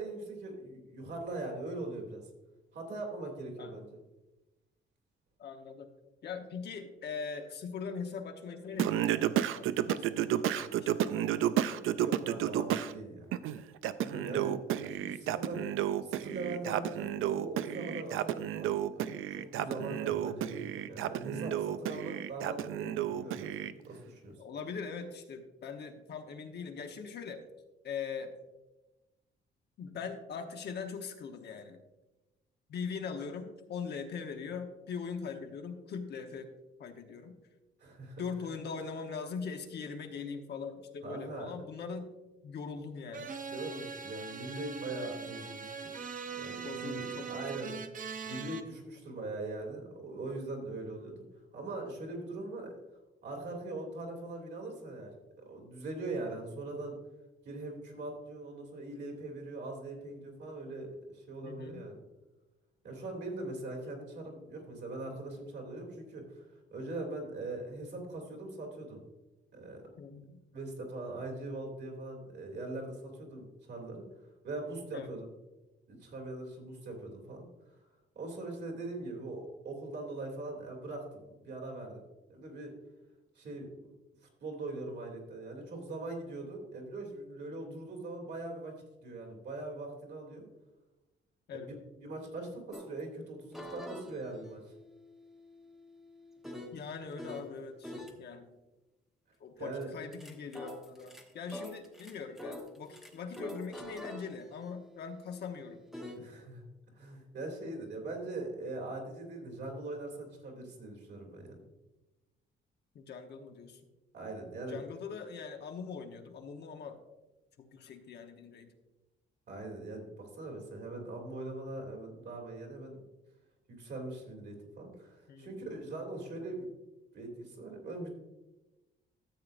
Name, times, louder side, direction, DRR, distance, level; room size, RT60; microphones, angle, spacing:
voice 1, 0.0-2.2 2.7-4.0 12.0-13.3 14.0-19.0 19.3-24.4 37.8-38.2 41.0-41.5 43.5-45.9 46.3-47.7 48.2-51.1 51.5-52.7 53.2-55.1 55.4-57.0 57.4-62.0 62.8-66.4 66.7-69.0 69.5-69.8 70.5-74.1 74.4-75.3 75.9-77.5 78.1-82.0 82.3-82.7 83.4-83.9 84.4-88.7 89.0-90.5 91.5-94.7 99.6-99.9 106.2-106.7 107.0-111.5 114.1-114.8 119.5-123.0 123.7-126.7 127.1-128.1, right 2 dB, 60° right, 0 dB, 2.8 m, -41 dB
voice 2, 5.4-5.9 6.2-9.2 9.6-10.9 14.2-14.4 24.4-27.4 27.8-28.3 29.8-31.8 32.7-36.5 36.8-37.4 38.2-42.1 42.4-43.3 46.6-47.8 61.4-61.9 70.0-70.4 74.9-75.1 87.7-87.8 91.5-91.7 96.7-98.5 99.4-105.8 112.9-113.8 114.7-117.0 117.6-118.7 125.3-125.6, left 5 dB, 55° left, 4 dB, 1.0 m, -41 dB
Singing, 8.8-12.9 13.3-23.7, right 11 dB, 90° right, 0.5 m, -32 dB
sound 1, 43.1-48.6, right 5 dB, 40° right, 0.7 m, -41 dB
sound 2, 92.7-92.9 93.5-97.5 97.8-98.1 99.8-106.2, left 1 dB, ahead, 0.9 m, -46 dB
13.0 x 7.8 x 2.6 m, 1.0 s
cardioid pair, 150°, 20 cm